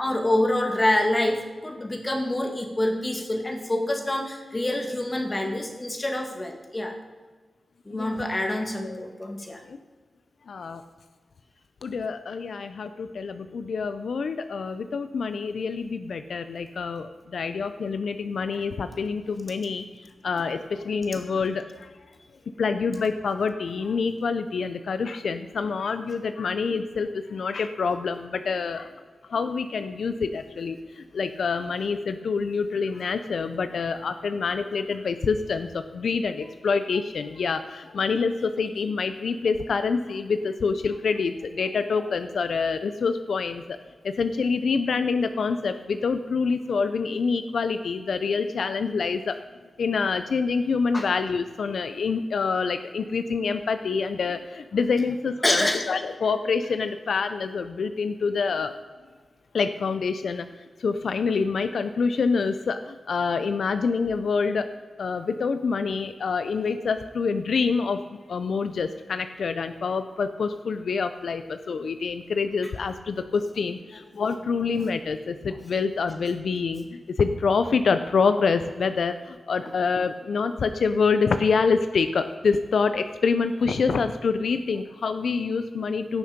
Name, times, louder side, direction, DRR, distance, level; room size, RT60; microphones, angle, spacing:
voice 1, 0.0-7.0 7.9-9.6 50.9-51.0 55.4-55.8, left 1 dB, 25° left, 3 dB, 2.1 m, -26 dB
voice 2, 7.9-8.2 8.8-9.1 9.7-9.8 10.5-10.8 11.8-19.9 20.2-21.9 22.6-28.9 29.3-43.8 44.0-49.4 49.8-58.7 59.5-60.5 60.8-64.7 65.0-86.2, left 5 dB, 80° left, 10 dB, 0.5 m, -26 dB
17.0 x 6.5 x 5.2 m, 1.4 s
wide cardioid pair, 95°, 0 cm